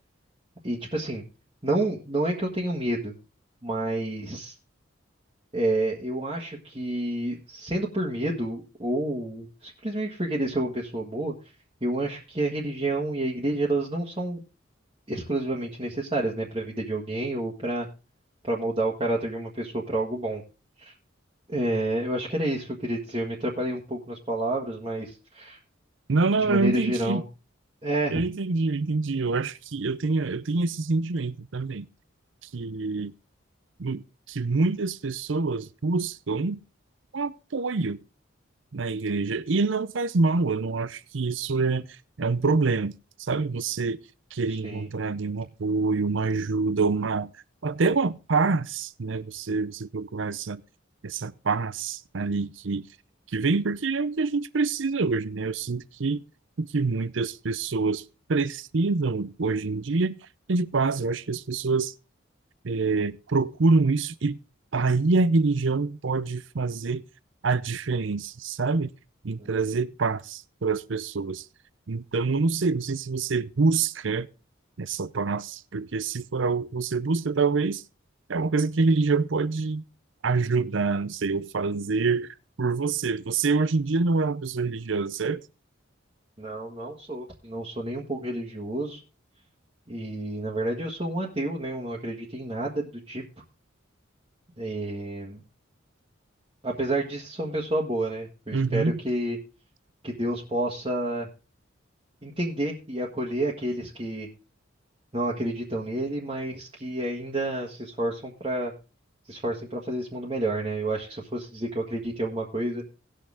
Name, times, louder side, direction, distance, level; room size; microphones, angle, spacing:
voice 1, 0.6-1.2 1.6-3.1 3.6-4.5 5.5-11.3 11.8-14.4 15.1-17.9 18.4-20.4 20.8-20.9 21.5-25.6 26.5-27.2 27.8-28.2 44.6-44.9 69.4-69.5 86.4-89.0 89.9-93.2 94.6-95.4 96.6-99.4 100.0-101.3 102.2-104.3 105.1-108.7 109.3-112.8, right 1 dB, 25° right, 1.7 m, -29 dB
voice 2, 26.1-27.2 28.1-31.9 32.5-33.1 33.8-36.6 37.1-38.0 38.7-41.9 42.2-42.9 43.2-44.0 44.3-47.3 47.6-50.6 51.0-52.8 53.3-56.2 56.6-58.0 58.3-60.1 60.5-61.9 62.6-64.4 64.7-67.0 67.4-68.9 69.2-71.4 71.9-74.3 74.8-77.8 78.3-79.8 80.2-85.4 98.5-99.0, right 4 dB, 75° right, 0.6 m, -26 dB
18.5 x 6.5 x 3.6 m
head